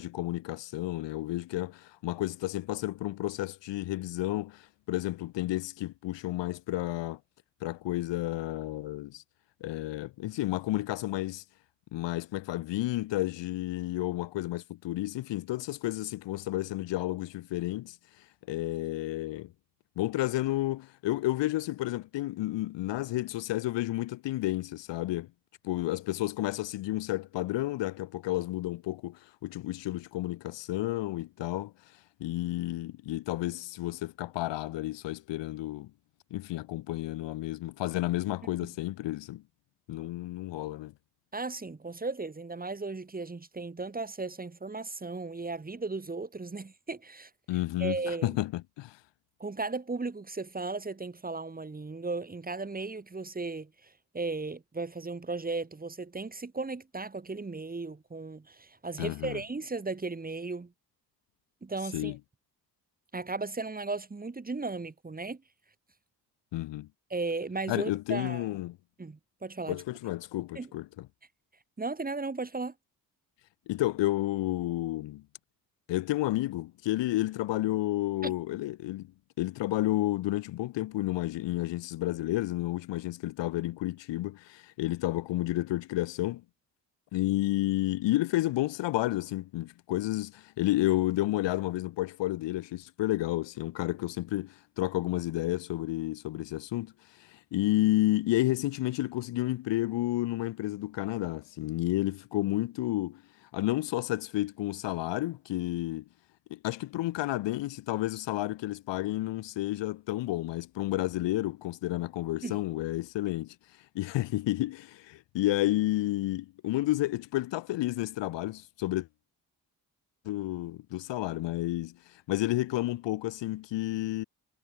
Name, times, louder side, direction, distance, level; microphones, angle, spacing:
voice 1, 0.0-7.2 7.6-9.2 9.6-11.4 11.9-19.5 20.0-25.3 25.6-31.7 32.2-35.9 36.3-39.4 39.9-40.9 47.5-49.0 59.0-59.4 61.9-62.2 66.5-66.9 67.7-68.8 69.7-71.1 73.7-75.2 75.9-79.1 79.4-86.4 87.1-106.0 106.5-113.6 113.9-119.1 120.2-124.2, left 16 dB, 85° left, 1.3 m, -31 dB
voice 2, 41.3-47.3 47.8-48.3 49.4-60.7 61.6-62.1 63.1-65.4 67.1-68.5 69.0-69.8 70.5-70.7 71.8-72.7 78.2-78.3 112.4-112.6, right 3 dB, 20° right, 1.3 m, -36 dB
supercardioid pair, 60°, 42 cm